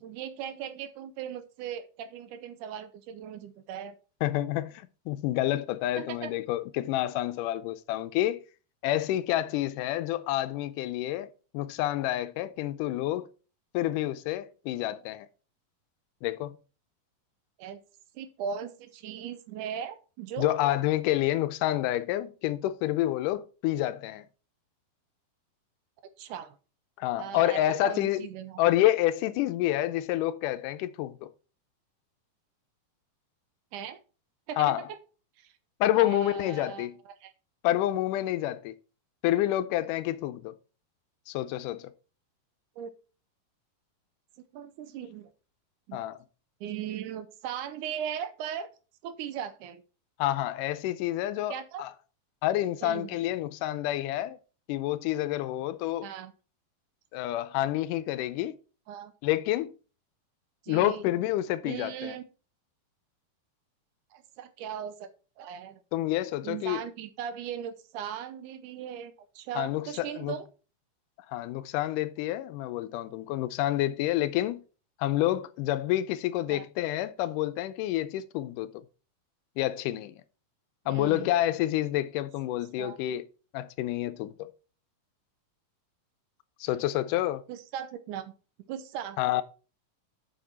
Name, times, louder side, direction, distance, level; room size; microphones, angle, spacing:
voice 1, 0.0-4.0 6.0-6.4 17.6-17.8 18.2-20.5 26.2-26.6 27.2-28.6 33.7-34.0 34.5-35.0 35.4-35.5 36.0-37.3 42.8-42.9 44.5-45.3 45.9-46.0 46.6-48.7 49.0-49.8 51.5-51.8 52.8-53.2 56.0-56.3 58.9-59.1 60.6-61.0 61.6-62.2 64.1-65.1 65.4-65.8 66.4-70.5 76.5-76.7 80.9-81.3 82.8-83.0 87.5-88.3 88.7-89.2, right 9 dB, 75° right, 2.0 m, -38 dB
voice 2, 4.2-8.4 8.8-11.3 11.5-13.3 13.7-15.3 16.2-16.6 20.4-24.2 27.0-28.3 28.6-31.3 34.6-34.9 35.8-36.9 37.6-38.7 39.2-40.5 41.3-41.9 45.9-46.2 50.2-51.9 52.4-54.4 54.7-56.1 57.1-58.6 59.2-59.7 60.7-62.2 65.9-66.8 69.6-70.4 71.3-74.6 75.0-78.7 79.6-80.2 80.9-83.2 83.5-84.5 86.6-87.4 89.2-89.4, left 14 dB, 80° left, 1.9 m, -28 dB
7.3 x 6.8 x 4.4 m
omnidirectional pair, 4.2 m